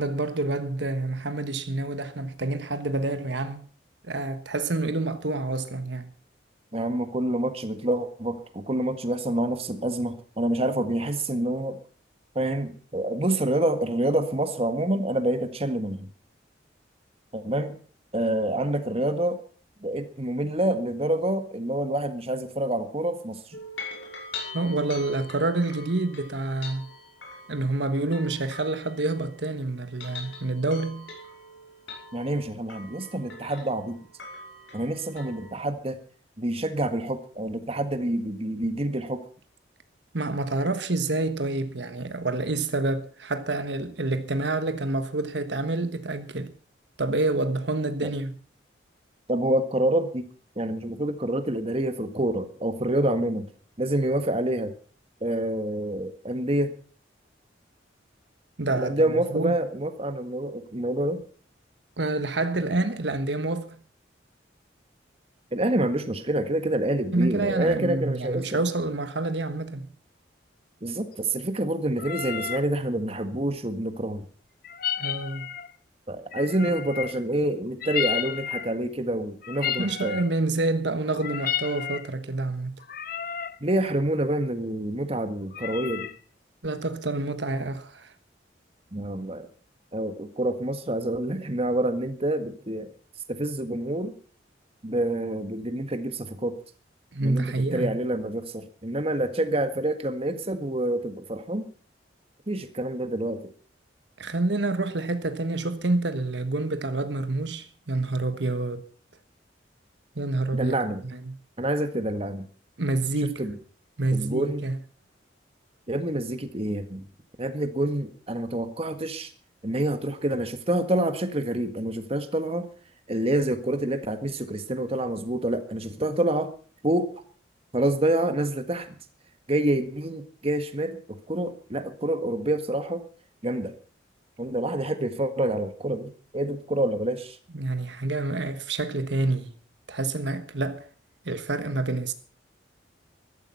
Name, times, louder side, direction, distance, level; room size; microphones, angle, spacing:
voice 1, 0.0-3.7 4.0-6.1 24.5-26.9 27.5-31.1 40.1-46.5 47.0-48.4 58.6-59.6 62.0-63.8 67.1-69.9 75.0-75.5 79.8-82.7 86.6-88.1 97.1-97.9 104.2-108.8 110.1-110.7 111.1-111.4 112.8-113.4 114.0-114.8 137.5-139.5 139.9-140.9 141.2-142.1, right 2 dB, 70° right, 1.3 m, -28 dB
voice 2, 6.7-11.8 12.4-16.1 17.3-17.8 18.1-19.4 19.8-23.6 32.1-34.0 34.7-36.0 36.4-39.2 48.0-48.1 49.3-50.2 50.6-53.5 53.8-54.7 55.2-56.7 58.7-61.2 65.5-68.6 70.8-74.3 76.1-80.2 83.6-86.1 88.9-89.4 89.9-92.9 93.3-94.2 94.8-96.6 97.2-101.7 102.5-103.5 110.5-111.0 111.6-112.5 113.2-113.6 114.1-114.6 115.9-117.1 117.4-119.3 119.6-122.7 123.1-126.5 126.8-127.2 127.7-128.9 129.5-131.0 131.3-133.0 133.4-133.7 134.4-137.4, right 1 dB, 30° right, 1.7 m, -27 dB
sound 1, 23.5-29.5 29.8-35.6, left 3 dB, 90° left, 5.7 m, -43 dB
sound 2, 72.0-72.7 74.6-75.7 76.3-77.2 77.8-78.8 79.4-80.3 81.1-82.1 82.8-83.6 85.5-86.2, left 9 dB, 50° left, 0.8 m, -32 dB
14.5 x 14.0 x 5.7 m
head